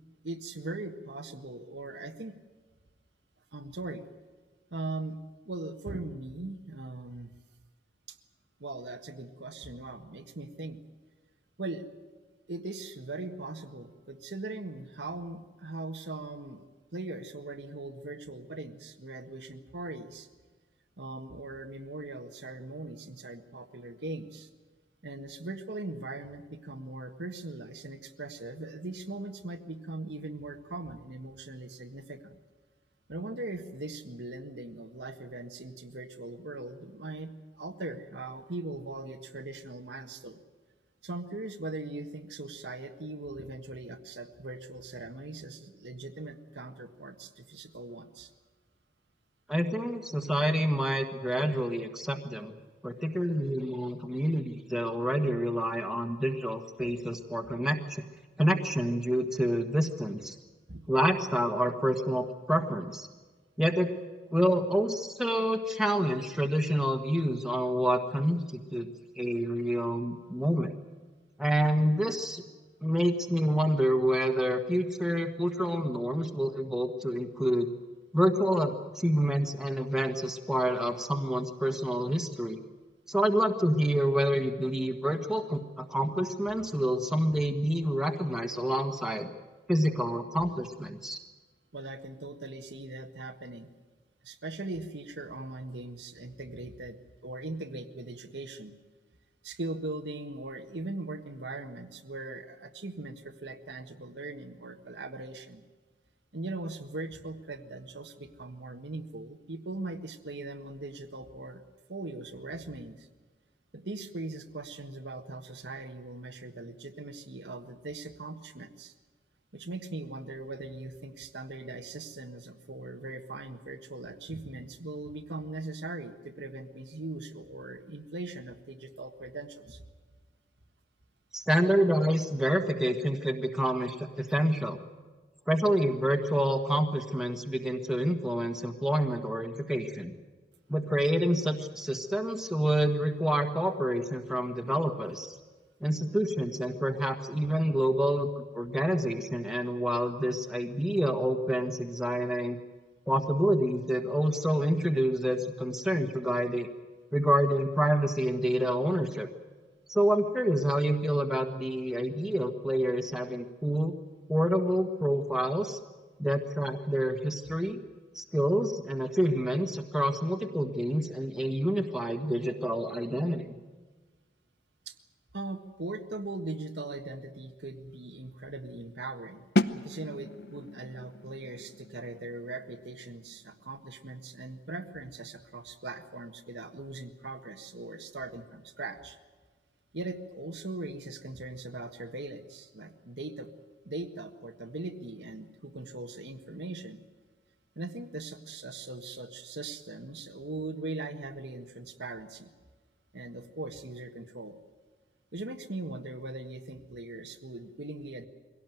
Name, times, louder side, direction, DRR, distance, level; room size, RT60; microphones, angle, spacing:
voice 1, 0.2-2.3 3.5-4.0 4.7-5.2 5.4-7.3 8.1-8.2 8.6-10.8 11.6-11.8 12.5-16.6 16.9-20.3 21.0-24.5 25.0-32.4 33.1-40.4 41.0-48.3 60.7-60.8 91.7-93.7 94.2-98.7 99.4-105.6 106.3-111.6 111.9-113.1 113.7-118.9 119.5-129.8 174.8-174.9 175.3-179.4 179.7-189.2 189.9-193.5 193.8-197.0 197.7-202.5 203.1-204.6 205.3-208.3, right 2 dB, 85° right, 6 dB, 1.6 m, -40 dB
voice 2, 49.5-52.5 52.8-58.0 58.4-60.3 60.9-63.1 63.6-63.9 64.3-70.7 71.4-72.4 72.8-77.7 78.1-82.6 83.1-89.3 89.7-91.2 131.3-134.8 135.5-140.1 140.7-145.4 145.8-148.3 148.5-152.6 153.1-156.7 157.1-159.3 159.9-163.9 164.3-165.8 166.2-167.8 168.1-173.6, equal, 5° right, 4 dB, 1.5 m, -28 dB
sound 1, 179.6-185.3, left 1 dB, 65° left, 0.9 m, -35 dB
23.0 x 17.5 x 9.3 m, 1.4 s
head